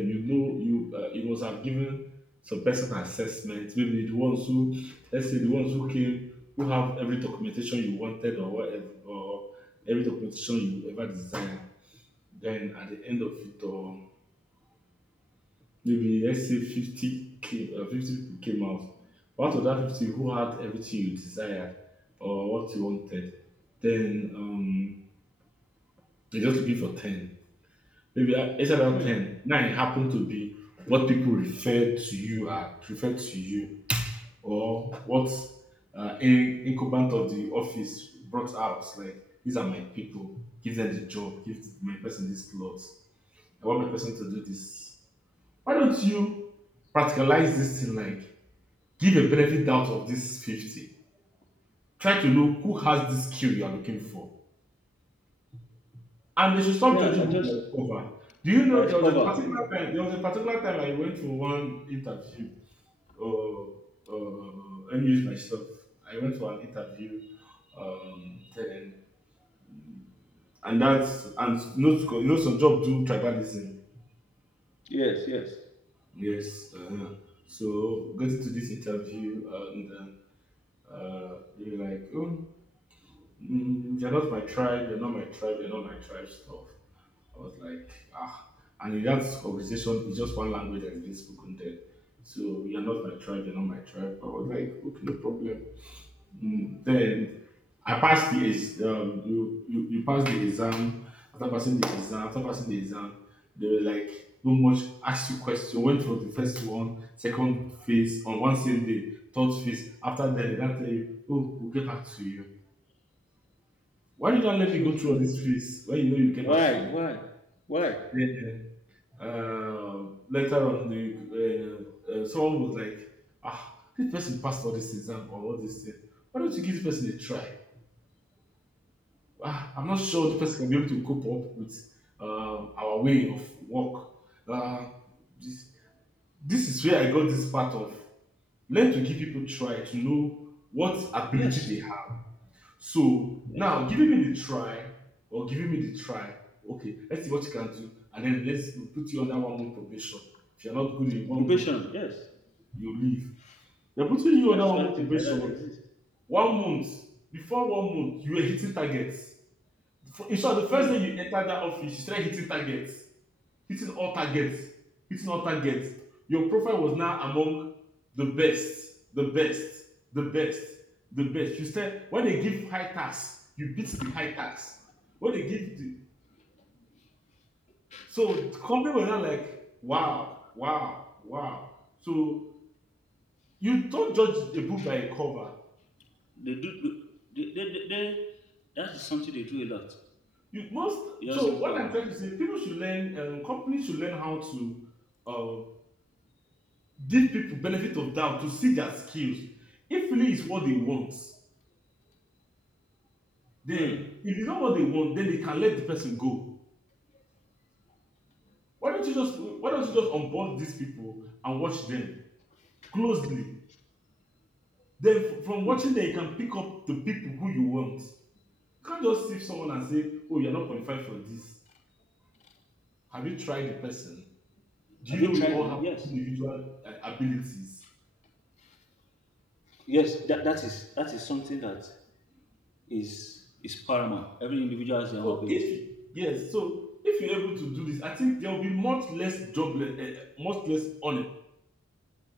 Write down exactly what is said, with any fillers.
You know, you uh, you must have given some person assessment. Maybe the ones who, let's say, the ones who came, who have every documentation you wanted or whatever, or every documentation you ever desired. Then at the end of it, or maybe let's say fifty came, uh, fifty people came out. Out of that fifty, who had everything you desired or what you wanted, then um, they just looking for ten. Maybe uh, instead of ten, nine happen to be what people refer to you at, refer to you, or what uh, in, incumbent of the office brought out. Like, these are my people, give them the job, give my person this slot. I want my person to do this. Why don't you practicalize this thing, like give a benefit out of this fifty? Try to know who has this skill you are looking for. And they should stop Yeah, I judging you just by cover. Do you know by its there was a cover. particular time? There was a particular time I went for one interview. Uh, uh, let me use myself. I went for an interview. Um, then, and that's and you know, you know some job do tribalism. Yes, yes. Yes. Uh, so getting to this interview and then uh, they were like, oh, mm, you're not my tribe. You're not my tribe. You're not my tribe stuff. I was like, ah. And in that conversation, it's just one language that is being spoken there. So you're not my tribe, you're not my tribe. I was like, okay, no problem. Mm, then I passed the ex- um, you, you you passed the exam. After passing the exam, after passing the exam, they were like, no much ask you question. Went for the first one, second phase on one same day, third phase. After that, they then tell you, oh, we'll get back to you. Why did I let you go through all this phase when you know you get back to Why? you? Why? Why? Yeah. Uh, later on, the uh, uh, someone was like, "Ah, this person passed all this exam or all this thing. Why don't you give this person a try? Ah, I'm not sure the person can be able to cope up with uh, our way of work. Uh, this, this is where I got this part of learn to give people try to know what ability they Yes. have. So now Yes. giving me the try or giving me the try, okay, let's see what you can do, and then let's put you under one month probation. If you're not good in one month, Probation. Yes. you leave. They're putting you under Yes. one month Anything like that probation. exists. One month, before one month, you were hitting targets. For- In short, the first day you entered that office, you started hitting targets, hitting all targets, hitting all targets. Your profile was now among the best, the best, the best, the best. You said when they give high tax, you beat the high tax. When they give the so the company was not like wow, wow, wow. So you don't judge a book by a cover. They do. do- They, they, they, they, that is something they do a lot. You must. Yes, So what I'm um, trying to say, people should learn. Um, companies should learn how to uh, give people benefit of doubt to see their skills. If really is what they want, then if it's not what they want, then they can let the person go. Why don't you just why don't you just onboard these people and watch them closely? Then f- from watching them, you can pick up the people who you want. You can't just see someone and say, "Oh, you're not qualified for this." Have you tried the person? Do have you you know we tried all it? have Yes. individual uh, abilities? Yes. That, that is that is something that is is paramount. Every individual has their own So ability. if yes, so if you're able to do this, I think there will be much less jobless, uh, much less un,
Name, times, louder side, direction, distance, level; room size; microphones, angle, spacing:
voice 1, 0.0-2.0 2.5-6.3 6.6-9.4 9.9-11.6 12.4-14.0 15.8-18.9 19.4-21.7 22.2-23.3 23.8-25.0 26.3-27.3 28.2-35.5 35.9-39.2 39.4-42.9 43.6-44.9 45.7-46.4 46.9-48.3 49.0-50.9 52.0-54.3 56.4-58.1 58.4-62.5 63.2-63.7 64.1-65.7 66.1-68.9 69.7-70.1 70.6-73.8 76.1-77.1 77.5-80.1 80.9-82.4 83.4-86.7 87.3-88.4 88.8-91.8 92.3-96.0 96.3-97.4 97.8-103.2 103.6-112.5 114.2-116.9 118.1-118.6 119.2-123.0 123.4-123.7 124.0-126.0 126.3-127.5 129.4-131.8 132.2-134.1 134.5-134.9 135.4-135.6 136.4-138.0 138.7-140.4 140.7-142.2 142.8-144.9 145.3-150.2 150.6-151.6 152.7-153.3 154.0-155.6 156.3-157.0 157.3-159.2 160.1-163.0 163.7-164.7 165.1-166.0 166.3-167.7 168.2-169.8 170.1-170.7 171.1-174.7 175.2-176.0 178.1-181.7 182.0-182.4 183.6-185.6 190.5-194.9 195.3-195.7 197.0-199.5 199.9-201.3 203.6-206.6 208.8-212.2 212.9-213.6 215.0-218.1 218.8-221.4 223.1-224.2 225.0-227.7 235.2-241.3, equal, 5° right, 2.2 m, -29 dB
voice 2, 56.9-57.4 58.7-59.6 74.9-75.5 114.8-115.2 116.4-117.2 117.7-118.0 130.1-130.2 141.3-141.7 143.5-143.6 151.4-152.2 154.5-155.7 160.7-160.9 173.8-174.1 177.9-178.1 184.8-184.9 186.4-186.9 187.3-188.2 188.8-189.8 191.2-191.8 203.7-204.0 209.9-210.0 215.6-215.8 225.1-226.0 229.9-231.9 232.9-235.5, left 1 dB, 35° left, 3.1 m, -30 dB
27.5 x 15.0 x 9.7 m
head